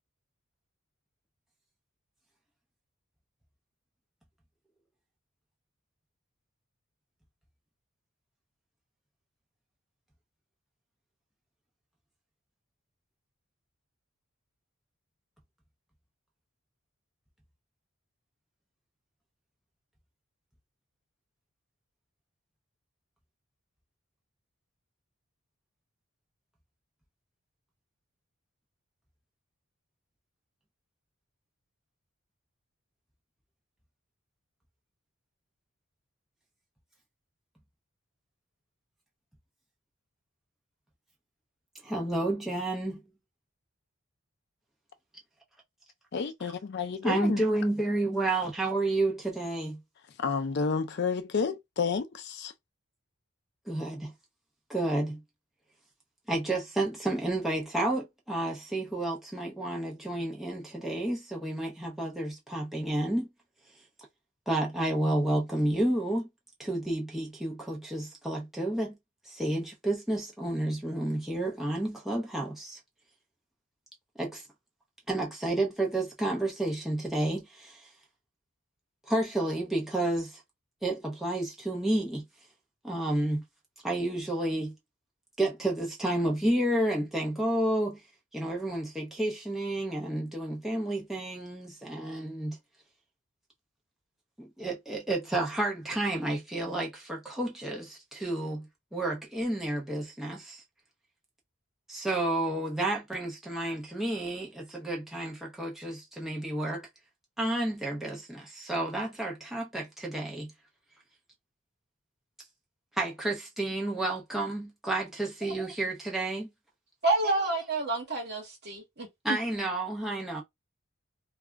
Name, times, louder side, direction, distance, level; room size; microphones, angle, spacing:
voice 1, 41.8-43.0 46.4-46.5 47.0-49.8 53.7-54.1 54.7-55.2 56.3-63.3 64.5-66.3 66.6-69.0 69.3-72.8 74.2-74.4 75.1-77.9 79.1-80.4 80.8-82.2 82.8-83.4 83.8-84.7 85.4-88.0 88.3-92.6 94.4-100.6 101.9-106.9 107.4-110.5 113.0-116.5 119.2-120.4, right 1 dB, ahead, 0.5 m, -31 dB
voice 2, 46.1-47.4 50.2-52.5, left 5 dB, 50° left, 0.4 m, -30 dB
voice 3, 117.0-119.4, right 2 dB, 50° right, 1.0 m, -29 dB
2.3 x 2.0 x 3.4 m
head